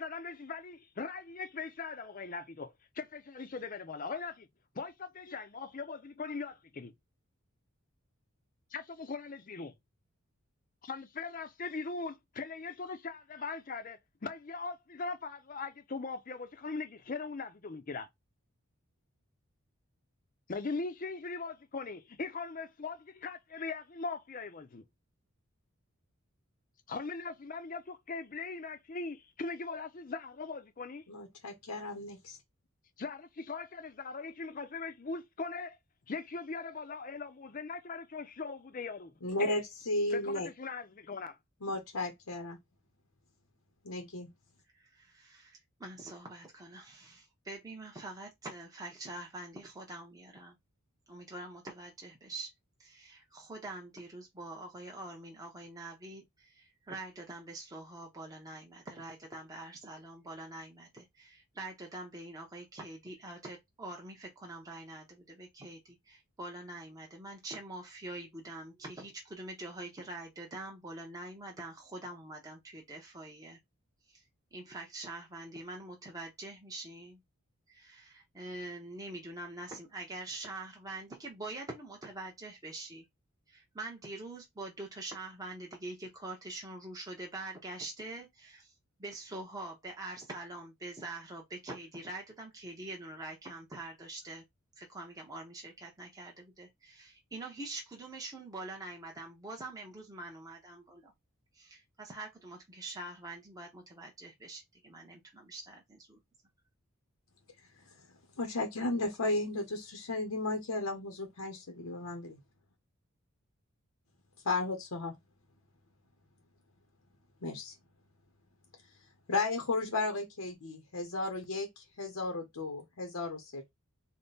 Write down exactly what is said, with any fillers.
زدم بهش ولی رأی یک بهش ندادم آقای نفیدو که فشاری شده بره بالا. آقای نفید وایسا بجنگ، مافیا بازی می‌کنیم یاد بگیریم. حتی بکننش بیرون. آنفر رفته بیرون، پلیر تو رو شرده بند کرده. من یه آس میذارم فردا اگه تو مافیا باشه خانم نگی خیر اون نفیدو میگیرم. مگه میشه اینجوری بازی کنی؟ این خانم سوادی که قطعه به یقین مافیای بازی. خانم نفی من میگم تو قبله ای مکنی، تو میگی با دست زهرا بازی کنی؟ متشکرم. نکست. زهرا چیکار کرده؟ زهرا یکی میخواسته بهش بوست کنه، یکی رو بیاره بالا، اعلام موضع نکرده چون شو بوده یارو. مرسی. فکراتشون عرض میکنم. متشکرم. نگی من صحبت کنم. ببین من فقط فکت شهروندی خودم میارم، امیدوارم متوجه بشی. خودم دیروز با آقای آرمین، آقای نوید رای دادم به سوها، بالا نیامده. رای دادم به ارسلان، بالا نیامده. رای دادم به این آقای کیدی، البته آرمین فکر کنم رای نداده بوده، به کیدی بالا نیامده. من چه مافیایی بودم که هیچ کدوم جاهایی که رای دادم بالا نیامدن، خودم اومدم توی دفاعیه. این فکت شهروندی من متوجه میشین؟ نمیدونم نسیم اگر شهروندی که باید اینو متوجه بشی. من دیروز با دو تا شهروند دیگه ای که کارتشون رو شده برگشته به سوها، به ارسلان، به زهرا، به کیدی رای دادم. کیدی یه دونه رای کمتر داشته، فکر کنم میگم آرمین شرکت نکرده بوده. اینا هیچ کدومشون بالا نیومدن، بازم امروز من اومدم بالا. پس هر کدوماتون که شهروندین باید متوجه بشید دیگه. من نمیتونم بیشتر از این زور بزنم. متشکرم. دفاعی این دو دوست رو شنیدیم. مایک اعلام حضور پنج تا دیگه به من بدید. فرهاد، سوها. مرسی. رأی خروج بر آقای کیدی هزار و یک، هزار و دو، هزار و سه.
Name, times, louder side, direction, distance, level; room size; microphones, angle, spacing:
voice 1, 0.0-4.5 4.7-6.9 8.7-9.7 10.8-18.1 20.5-24.8 26.9-31.0 33.0-35.8 36.1-39.6 40.1-41.4, left 4 dB, 40° left, 0.5 m, -40 dB
voice 2, 31.1-32.4 39.2-40.5 41.6-42.6 43.8-44.3 108.4-112.3 114.4-115.2 117.4-117.7 119.3-123.7, left 2 dB, 85° left, 0.8 m, -34 dB
voice 3, 44.8-50.6 51.1-52.5 52.8-73.6 74.1-74.2 74.5-77.2 77.7-83.1 83.5-88.7 89.0-94.4 94.8-101.1 101.5-106.2, right 2 dB, 15° right, 0.8 m, -45 dB
3.5 x 2.1 x 4.0 m
head